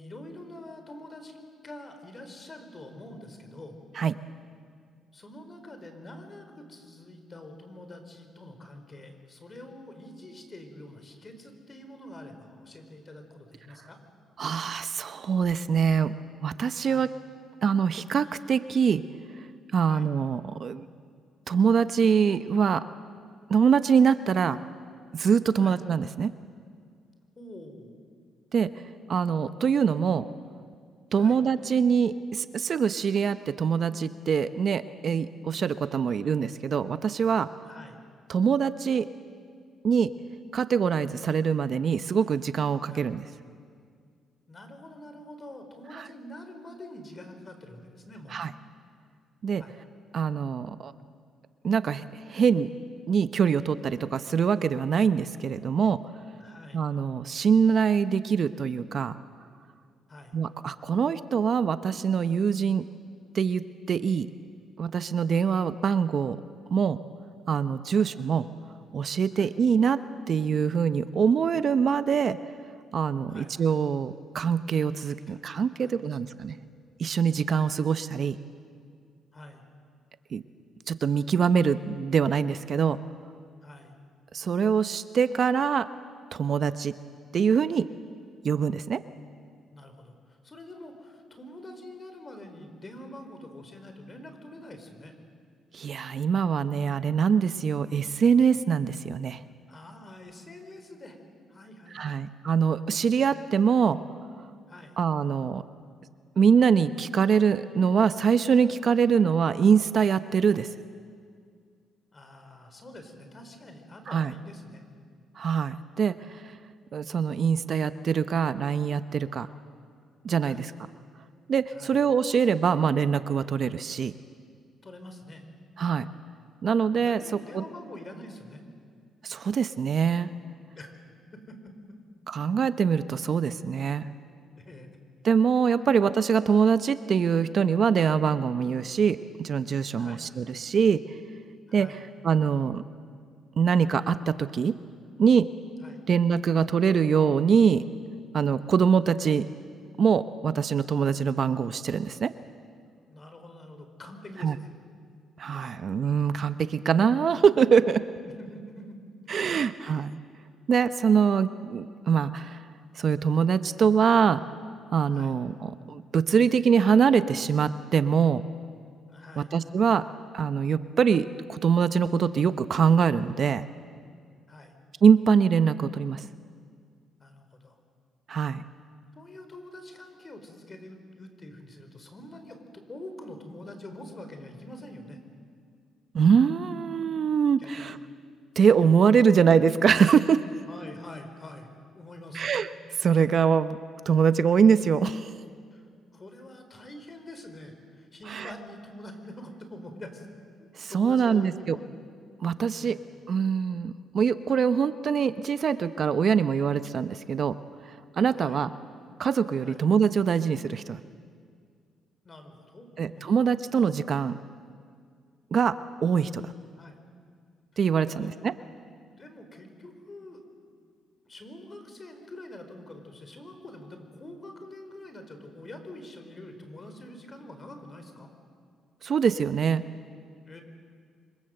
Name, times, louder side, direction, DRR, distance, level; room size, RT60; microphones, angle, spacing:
voice 1, 0.0-1.4 1.6-3.8 5.1-14.0 16.8-17.1 19.9-20.1 25.6-25.8 27.4-27.9 31.2-31.4 37.6-38.0 42.8-43.1 44.5-48.4 49.6-49.8 56.4-56.9 60.1-60.3 67.9-68.2 69.3-69.6 73.3-73.6 75.3-76.4 79.3-79.6 83.6-84.0 89.7-95.1 99.7-101.2 101.5-102.2 104.7-105.0 112.1-114.8 120.4-120.7 121.7-122.0 124.8-125.4 127.0-128.6 130.7-130.9 131.3-131.7 134.6-134.9 139.9-140.3 141.7-142.0 145.8-146.0 151.2-151.3 153.0-154.7 155.5-155.7 158.2-159.0 159.2-159.5 165.1-165.4 169.1-169.5 174.5-174.7 177.2-177.8 179.1-185.2 187.6-188.0 190.7-191.7 191.9-192.5 195.7-195.8 196.1-200.3 200.6-201.9 202.7-203.0 208.3-208.6 209.6-209.8 212.2-212.9 213.1-213.3 216.8-217.0 217.7-218.3 219.2-220.4 221.3-228.3 230.4-230.6, left 1 dB, 30° left, 6 dB, 4.6 m, -45 dB
voice 2, 14.4-16.1 16.4-17.1 17.6-19.0 19.7-20.8 21.5-22.8 23.5-24.6 25.1-26.3 28.5-28.7 29.1-30.2 31.1-37.5 38.3-39.1 39.8-40.1 40.5-43.3 45.9-46.0 48.3-48.5 49.4-49.6 50.1-50.9 51.6-52.7 53.1-56.0 56.7-59.1 60.3-62.8 63.3-63.6 63.9-64.3 64.8-66.4 66.7-67.0 67.5-68.5 68.9-70.0 70.3-72.4 72.9-76.6 77.0-78.4 80.3-80.4 80.9-83.0 84.3-85.9 86.3-86.9 87.3-87.9 88.4-89.0 95.7-99.4 101.9-104.0 105.0-105.6 106.4-110.7 114.1-114.3 115.4-116.4 116.9-119.5 120.2-120.7 121.5-124.1 125.8-126.1 126.6-127.2 127.5-127.6 129.2-130.3 132.3-134.1 135.2-141.0 141.7-141.9 142.2-142.8 143.6-144.7 145.2-145.5 146.1-147.8 148.3-149.5 150.0-152.3 154.4-154.6 155.4-158.0 159.3-160.2 160.7-162.6 162.9-164.4 164.9-168.4 169.4-170.0 170.3-173.6 175.0-176.2 178.3-178.6 186.1-188.0 188.6-190.4 192.3-192.7 193.0-193.8 194.1-195.3 198.3-198.5 200.8-201.8 202.4-203.0 203.3-207.6 208.2-208.7 209.2-211.0 213.0-214.3 215.5-216.5 217.8-218.5 229.0-229.8, right 6 dB, 55° right, 12 dB, 0.8 m, -24 dB
27.0 x 25.5 x 7.9 m, 2.1 s
cardioid pair, 90°, 0 cm